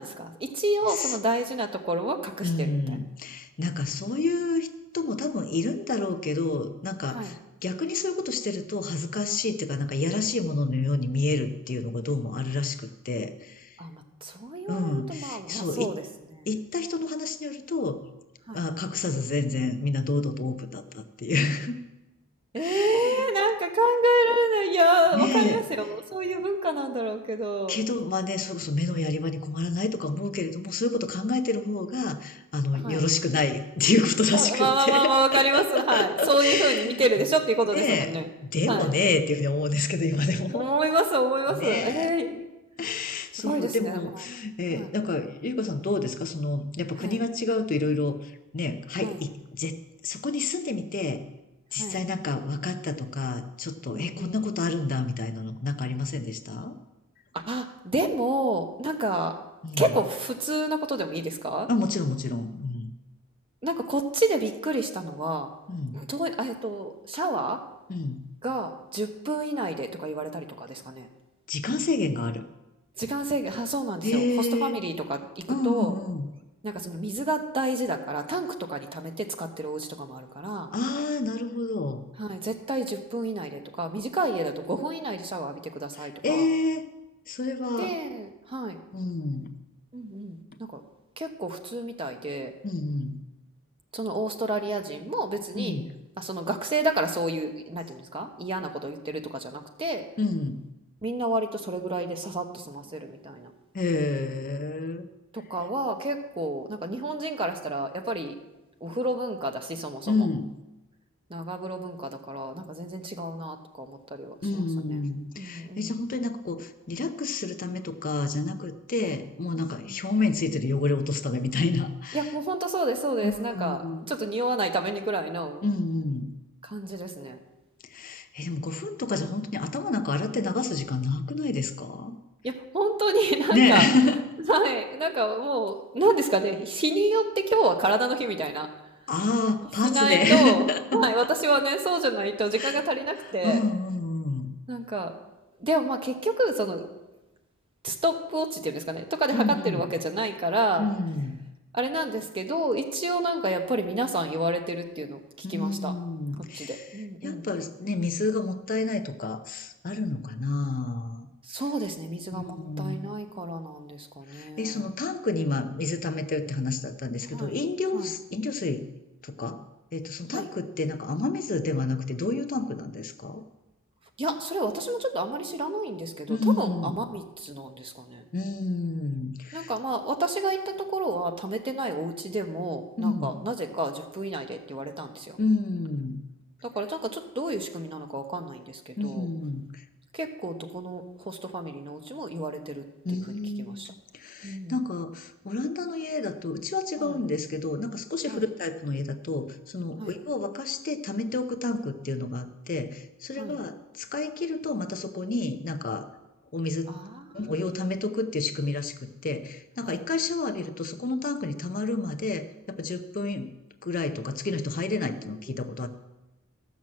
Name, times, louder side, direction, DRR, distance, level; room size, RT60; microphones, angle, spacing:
voice 1, 0.0-3.0 7.1-7.4 13.8-16.0 16.3-16.5 18.5-18.6 22.5-27.8 32.8-33.0 34.3-38.3 38.7-38.9 40.5-42.4 43.4-44.2 44.7-44.9 47.0-47.2 49.0-49.2 51.8-52.0 53.9-54.6 57.3-59.3 59.8-61.7 63.6-65.5 65.9-67.6 68.4-71.1 73.0-75.9 76.6-80.7 82.2-86.5 87.8-88.8 89.9-90.8 91.2-92.5 93.9-95.8 96.2-100.0 101.0-103.5 105.3-108.3 108.8-110.3 111.3-115.0 115.4-115.9 119.0-119.2 119.9-120.0 122.1-123.8 124.1-125.6 126.6-127.4 132.4-133.9 134.5-138.7 139.8-140.7 140.9-143.6 144.7-145.1 145.6-146.9 147.8-150.8 151.7-156.0 156.5-157.5 161.5-164.9 167.3-167.6 167.9-168.1 170.3-170.5 174.2-178.2 179.5-185.4 186.6-189.3 190.1-192.8 193.1-193.9 194.4-194.7 197.0-197.1 198.3-198.4 200.0-200.1 203.4-203.5 206.9-207.7 209.8-210.0 215.1-215.3, right 1 dB, 25° right, 6 dB, 0.9 m, -28 dB
voice 2, 2.4-4.7 4.9-13.8 14.7-15.9 16.5-18.0 18.5-21.8 22.6-23.2 25.1-25.6 27.7-37.0 37.7-38.2 38.4-40.7 41.5-42.1 42.8-51.2 51.7-56.8 59.6-59.9 61.7-62.9 65.7-66.1 67.9-68.3 71.5-72.5 74.0-74.8 75.5-76.3 80.7-82.0 85.9-86.9 87.3-87.9 88.9-89.5 92.6-93.2 95.5-95.9 100.2-100.6 102.9-103.1 103.7-105.1 110.1-110.5 114.4-122.3 123.2-124.0 125.6-126.3 127.9-132.2 133.5-134.2 139.1-141.1 142.6-142.8 143.4-144.6 149.3-149.9 150.8-151.4 155.4-156.8 157.2-161.3 162.3-163.1 164.3-168.9 169.2-169.6 169.9-173.4 176.3-177.0 178.3-179.7 183.0-183.4 185.4-186.2 189.0-189.7 193.0-206.1 206.5-206.9 207.3-213.5 213.8-215.9, left 3 dB, 40° left, 9 dB, 0.6 m, -28 dB
13.5 x 6.1 x 7.5 m, 1.0 s
head